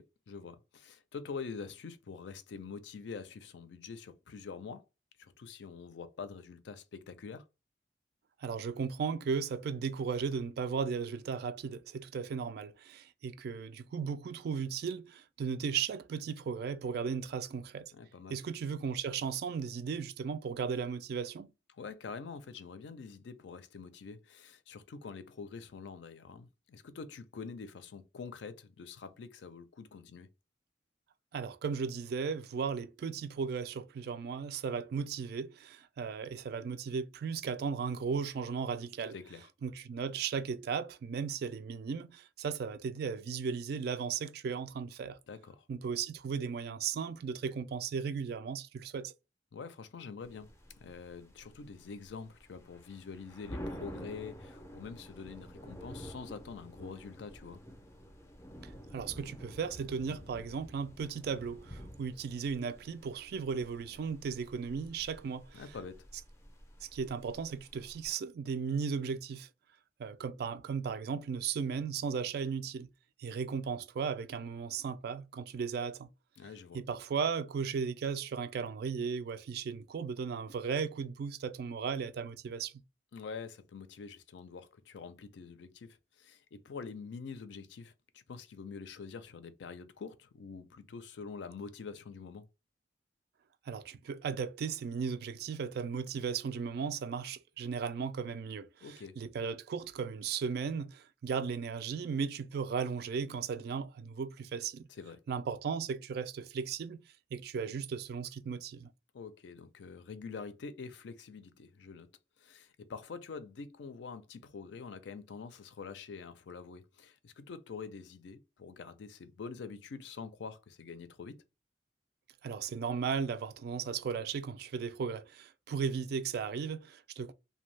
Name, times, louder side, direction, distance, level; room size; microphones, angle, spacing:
voice 1, 0.0-4.8 5.2-7.5 17.9-18.4 21.7-30.3 39.1-39.5 45.3-45.7 49.5-50.5 50.8-57.6 65.5-66.1 76.4-76.8 83.1-92.5 98.8-99.2 104.9-105.2 109.1-112.1 112.4-121.4, left 5 dB, 75° left, 0.4 m, -46 dB
voice 2, 8.4-17.9 18.3-21.5 31.3-39.2 39.6-45.2 45.7-49.1 58.6-65.6 66.8-69.5 70.0-72.9 73.2-76.1 76.7-82.7 93.7-104.9 105.3-107.0 107.3-108.9 122.4-127.3, right 6 dB, 60° right, 0.3 m, -36 dB
sound 1, 50.2-68.1, equal, 15° left, 0.4 m, -50 dB
2.6 x 2.2 x 3.1 m
head